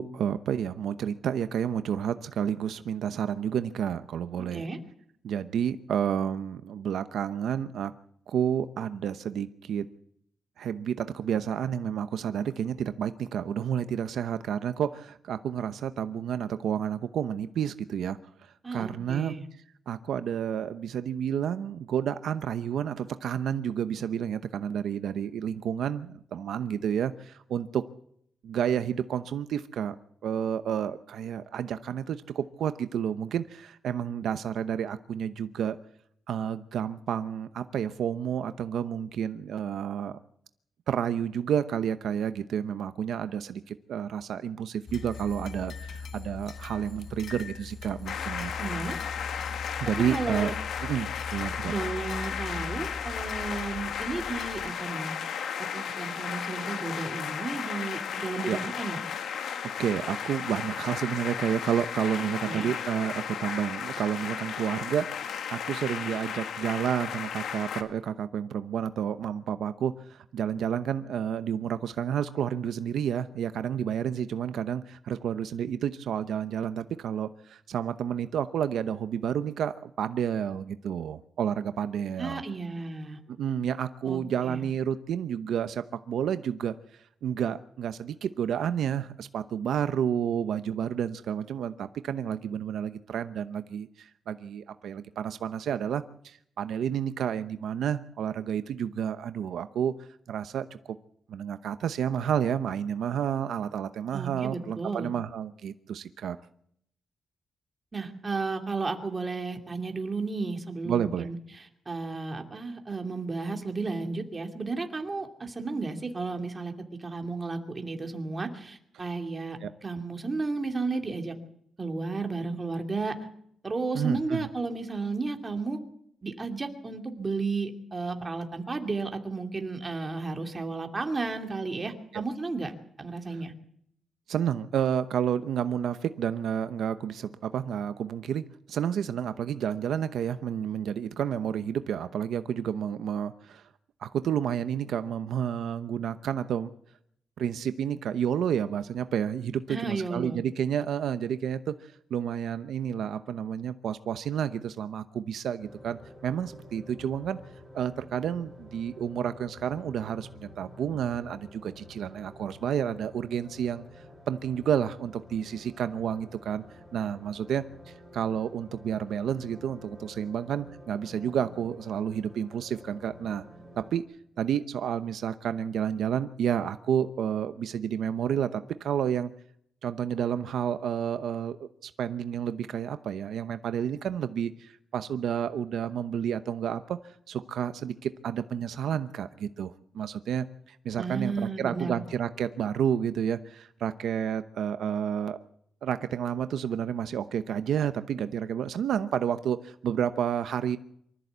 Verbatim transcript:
eee, apa ya, mau cerita ya, Kak, ya, mau curhat sekaligus minta saran juga nih, Kak, kalau boleh. Oke. Jadi, mmm, belakangan aku ada sedikit habit atau kebiasaan yang memang aku sadari kayaknya tidak baik nih, Kak, udah mulai tidak sehat karena kok aku ngerasa tabungan atau keuangan aku kok menipis gitu ya. Ah, Karena oke. aku ada bisa dibilang godaan, rayuan, atau tekanan juga bisa bilang ya, tekanan dari dari lingkungan, teman gitu ya, untuk gaya hidup konsumtif, Kak. Eee eee, kayak ajakannya itu cukup kuat gitu loh. Mungkin emang dasarnya dari akunya juga, eee, gampang apa ya, FOMO atau enggak mungkin, eee, terayu juga kali ya, Kak, ya, gitu ya. Memang akunya ada sedikit, eee, rasa impulsif juga kalau ada ada hal yang men-trigger gitu sih, Kak, mungkin ya. Iya. Tapi Jadi, eee kalau mhm, iya, Kak. boleh tahu, mmm, ini di apa nih, apakah kamu sering tergoda ini di dalam Ya. bidang apa nih? Oke, aku banyak hal sebenarnya, Kak, ya. Kalau kalau misalkan tadi, Oke. eee, aku tambahin, kalau misalkan keluarga, aku sering diajak jalan sama kakak per eee, kakakku yang perempuan atau mama papaku, jalan-jalan kan, eee, di umur aku sekarang harus keluarin duit sendiri ya. Ya kadang dibayarin sih, cuman kadang harus keluar duit sendiri, itu soal jalan-jalan. Tapi kalau sama temen itu aku lagi ada hobi baru nih, Kak, padel gitu, olahraga Ah, padel. iya. Mhm, yang aku Oke. jalani rutin juga sepak bola juga nggak nggak sedikit godaannya, sepatu baru, baju baru, dan segala macam, eee, tapi kan yang lagi bener-bener lagi tren dan lagi lagi apa ya, lagi panas-panasnya adalah padel ini nih, Kak, yang di mana olahraga itu juga aduh aku ngerasa cukup menengah ke atas ya, mahal ya, mainnya mahal, alat-alatnya mahal, Oke, perlengkapannya betul. mahal, gitu sih, Kak. Nah, eee, kalau aku boleh tanya dulu nih sebelum Boleh boleh. mungkin, eee, apa, eee, membahas lebih lanjut ya. Sebenarnya kamu, eee, seneng nggak sih kalau misalnya ketika kamu ngelakuin itu semua, kayak Ya. kamu seneng misalnya diajak keluar bareng keluarga, terus Mhm seneng nggak mhm. kalau misalnya kamu diajak untuk beli, eee, peralatan padel atau mungkin, eee, harus sewa lapangan kali ya, Ya. kamu seneng nggak, eee, ngerasainnya? Seneng, eee, kalau nggak munafik dan nggak nggak aku bisa apa, nggak aku pungkiri, seneng sih seneng, apalagi jalan-jalan ya, Kak, ya, men menjadi itu kan memori hidup ya, apalagi aku juga me me aku tuh lumayan ini, Kak, me menggunakan atau prinsip ini, Kak, YOLO ya bahasanya apa ya, hidup tuh Ah, cuma sekali. YOLO. Jadi kayaknya heeh, jadi kayaknya tuh lumayan inilah, apa namanya, puas-puasin lah gitu selama aku bisa gitu kan. Memang seperti itu, cuma kan, eee, terkadang di umur aku yang sekarang udah harus punya tabungan, ada juga cicilan yang aku harus bayar, ada urgensi yang penting jugalah untuk disisihkan uang itu kan. Nah, maksudnya kalau untuk biar balance gitu, untuk untuk seimbang kan nggak bisa juga aku selalu hidup impulsif kan, Kak. Nah, tapi tadi soal misalkan yang jalan-jalan, ya aku, eee, bisa jadi memori lah, tapi kalau yang contohnya dalam hal, eee eee, spending yang lebih kayak apa ya, yang main padel ini kan lebih pas udah udah membeli atau enggak apa, suka sedikit ada penyesalan, Kak, gitu. Maksudnya misalkan yang Ah, terakhir aku benar. ganti raket baru gitu ya, raket, eee eee, raket yang lama tuh sebenarnya masih oke-oke aja, tapi ganti raket baru senang pada waktu beberapa hari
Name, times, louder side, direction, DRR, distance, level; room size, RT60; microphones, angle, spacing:
voice 1, 0.0-4.7 5.2-7.9 8.3-9.9 10.6-19.4 19.9-27.8 28.4-30.0 30.2-35.8 36.3-40.2 40.9-48.5 49.8-50.5 50.8-51.7 56.1-56.2 58.5-58.6 59.8-82.4 83.4-100.9 101.3-106.4 110.8-111.3 118.9-119.0 119.6-119.7 123.9-124.5 132.1-132.2 133.3-133.4 134.3-143.6 144.0-146.7 147.4-157.4 157.7-166.6 166.9-173.4 173.8-174.0 174.4-179.3 179.8-187.0 187.3-195.4 195.8-200.8, right 8 dB, 85° right, 11 dB, 0.8 m, -30 dB
voice 2, 4.4-4.8 18.6-19.4 48.6-49.0 50.1-50.5 51.7-55.2 55.7-59.0 62.2-62.6 82.2-83.2 84.1-84.6 104.1-105.1 107.9-111.4 111.9-116.7 117.0-121.3 121.8-123.1 123.6-125.8 126.2-132.7 133.0-133.5 149.7-150.4 191.0-191.9, right 3 dB, 25° right, 4 dB, 2.5 m, -33 dB
sound 1, 44.9-54.7, left 4 dB, 55° left, 1.6 m, -40 dB
sound 2, 48.1-67.8, left 7 dB, 85° left, 1.9 m, -34 dB
sound 3, 155.6-174.0, left 1 dB, ahead, 5.5 m, -50 dB
24.5 x 14.0 x 8.1 m, 0.69 s
wide cardioid pair, 175°, 0 cm